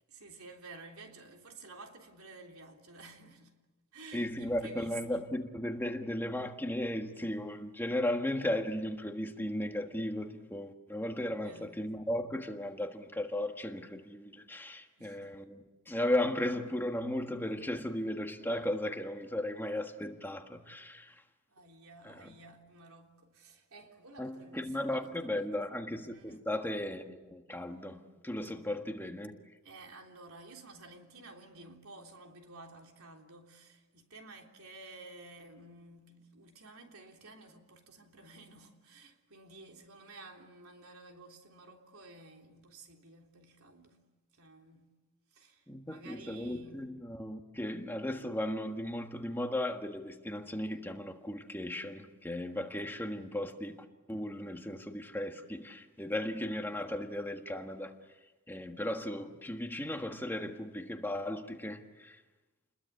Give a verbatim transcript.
Sì, sì, è vero, il viaggio è forse la parte più bella del viaggio, dai. Sì, Gli sì, ma tornando imprevisti. appunto de- de- delle macchine, sì, o- generalmente hai degli imprevisti in negativo, tipo una volta eravamo Vero. stati in Marocco, ci avevano dato un catorcio incredibile eh, e avevamo preso pure una multa per eccesso di velocità, cosa che non mi sarei mai aspettato. Aia, Eh, aia, in Marocco. Ecco, quella potrebbe Anche il essere Marocco è un'altra bello, meta. anche se d'estate è caldo. Tu lo sopporti bene? Eh, allora, io sono salentina, quindi un po' sono abituata al caldo. Il tema è che mh, ultimamente, negli ultimi anni, lo sopporto sempre meno. Quindi, secondo me, a- mh, andare ad agosto in Marocco è impossibile per il caldo. Cioè, Infatti stavo magari. leggendo che adesso vanno di molto di moda delle destinazioni che chiamano coolcation, che è vacation in posti cool, nel senso di freschi, e da lì che mi era nata l'idea del Canada. Eh, però su più vicino forse le Repubbliche Baltiche,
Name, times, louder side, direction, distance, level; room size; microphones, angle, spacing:
voice 1, 0.1-3.5 3.9-5.3 11.3-11.9 15.0-15.4 21.5-25.5 26.1-26.5 29.6-44.0 44.3-44.9 45.3-46.8, right 3 dB, 80° right, 3.5 m, -53 dB
voice 2, 4.1-21.2 22.0-22.3 24.2-29.4 45.7-57.9 58.5-62.2, left 1 dB, 10° left, 1.5 m, -36 dB
29.5 x 21.5 x 8.5 m
head